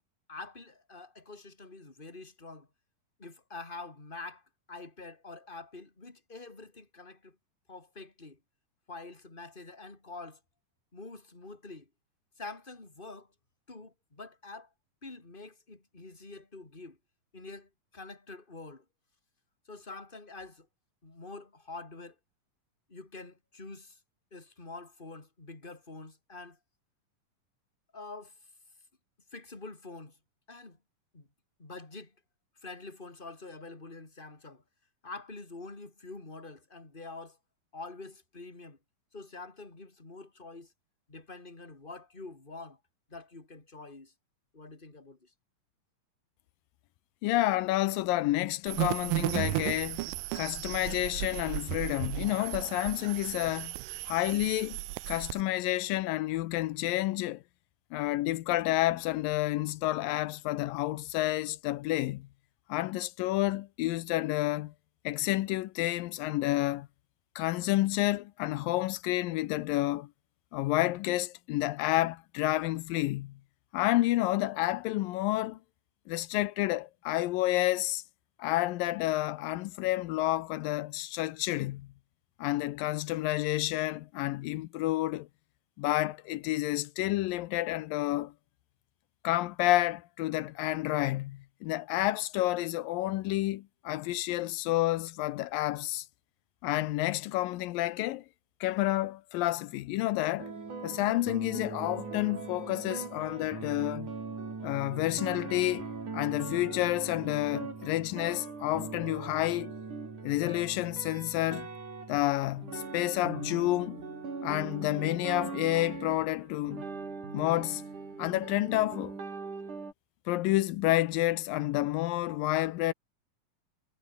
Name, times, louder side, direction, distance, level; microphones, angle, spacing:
voice 1, 0.3-2.7 3.2-7.4 7.7-8.4 8.9-10.4 10.9-11.9 12.4-13.3 13.7-14.7 15.0-17.0 17.3-18.8 19.7-20.7 21.0-22.2 22.9-24.0 24.3-26.6 27.9-28.3 29.3-30.2 30.5-30.8 31.1-31.3 31.6-32.1 32.6-34.6 35.0-37.4 37.7-38.8 39.1-40.7 41.1-42.8 43.1-44.1 44.5-45.3, left 3 dB, 15° left, 3.8 m, -46 dB
voice 2, 47.2-50.0 50.3-53.7 54.1-54.8 55.1-57.4 57.9-62.3 62.7-64.7 65.0-66.9 67.4-70.1 70.5-73.3 73.7-75.6 76.1-78.0 78.4-81.9 82.4-85.3 85.8-88.3 89.2-96.1 96.6-98.2 98.6-100.5 100.8-104.1 104.6-105.9 106.1-109.7 110.2-111.7 112.1-114.0 114.4-116.8 117.3-117.8 118.2-119.2 120.3-122.9, left 17 dB, 85° left, 2.6 m, -29 dB
sound 1, 48.7-55.4, right 20 dB, 85° right, 2.3 m, -35 dB
sound 2, 100.4-119.9, right 4 dB, 60° right, 7.3 m, -40 dB
omnidirectional pair, 3.9 m